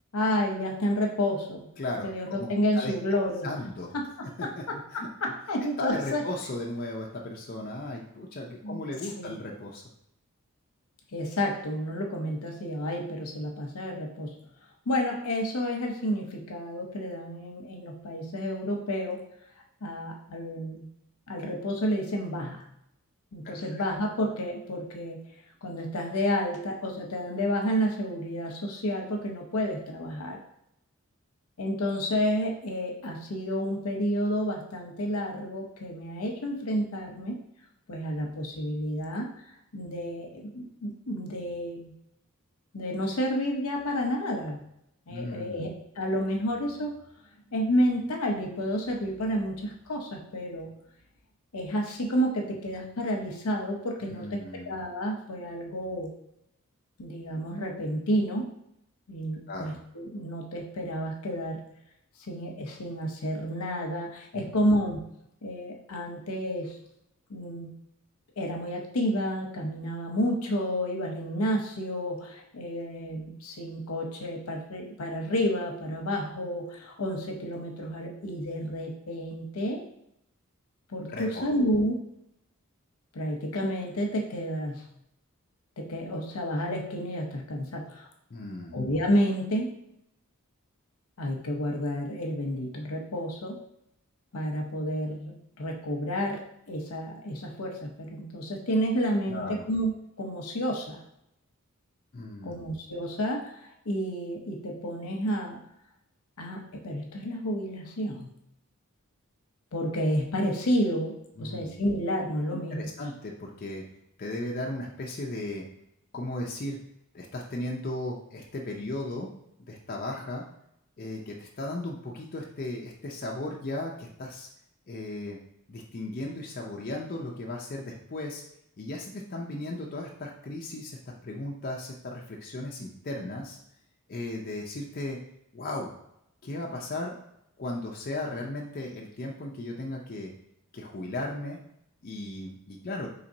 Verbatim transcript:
Ay, ya está en reposo, que Claro, Dios lo como tenga en está su gloria. descansando. Está de Entonces reposo de nuevo esta persona. Ay, pucha, que cómo le gusta el sí, reposo. exacto, uno lo comenta así, ay, pero se la pasa de reposo. Bueno, eso es el significado que le dan en, en los países europeos a- al, al reposo le dicen baja. Entonces baja porque, porque cuando estás de alta, o sea, te dan de baja en la seguridad social porque no puedes trabajar. Entonces, eh, ha sido un periodo bastante largo que me ha hecho enfrentarme, pues, a la posibilidad de de de no servir ya para nada. Eh Mm, eh, a lo mejor eso es mental y puedo servir para muchas cosas, pero es así como que te quedas paralizado porque no te mm, esperabas, fue algo, digamos, repentino y pues claro. no te esperabas quedar sin, eh, sin hacer nada. Es como eh, antes mm, era muy activa, caminaba mucho, iba al gimnasio, eh, sin coche para, arri- para arriba, para abajo, once kilómetros al- y de repente, por tu Reposo. salud, prácticamente te quedas, te que o sea, vas a la esquina y ya estás cansado. Mm, Obviamente, hay que guardar el bendito reposo para poder recobrar esa esa fuerza, pero entonces tienes la mente claro. como como ociosa, Mm, como ociosa y y te pones a a pero esto es la jubilación, porque es parecido, o sea, es mm. similar, no es lo mismo. Interesante, porque te debe dar una especie de, ¿cómo decir? Estás teniendo este periodo de esta baja, eh, que te está dando un poquito este, este sabor ya que estás eh, distinguiendo y saboreando lo que va a ser después, y ya se te están viniendo todas estas crisis, estas preguntas, estas reflexiones internas, eh, de decirte, wow, ¿qué va a pasar cuando sea realmente el tiempo en que yo tenga que, que jubilarme? Y, y claro,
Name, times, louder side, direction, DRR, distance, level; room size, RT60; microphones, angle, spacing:
voice 1, 0.1-1.7 2.0-3.5 3.9-6.2 8.6-8.8 9.2-9.3 11.1-14.3 14.9-19.2 19.8-20.9 21.3-22.6 23.3-25.2 25.6-30.4 31.6-37.4 37.9-39.3 39.7-41.9 42.7-44.6 45.1-47.0 47.5-50.7 51.5-54.4 54.7-56.1 57.0-58.5 59.1-61.6 62.3-65.0 65.4-66.8 67.3-67.7 68.4-79.8 80.9-82.0 83.1-84.8 85.8-88.1 88.7-89.7 91.2-93.6 94.3-96.4 96.7-101.0 102.4-105.6 106.4-108.3 109.7-112.9, equal, 80° left, 1 dB, 0.7 m, -30 dB
voice 2, 1.8-2.5 2.7-2.9 3.4-3.9 4.6-4.7 4.9-5.1 5.8-9.8 23.4-23.8 45.1-45.6 54.1-54.8 59.5-59.8 64.3-64.6 81.1-81.5 88.3-88.8 99.3-99.6 102.1-102.6 111.4-111.7 112.7-113.8 114.2-115.7 116.1-116.8 117.1-119.3 119.7-120.4 121.0-124.5 124.9-125.4 125.7-128.4 128.8-133.6 134.1-135.2 135.5-135.9 136.4-137.2 137.6-140.3 140.7-141.6 142.0-143.1, left 2 dB, 40° left, -1 dB, 0.5 m, -36 dB
4.0 x 2.9 x 2.7 m, 0.77 s
head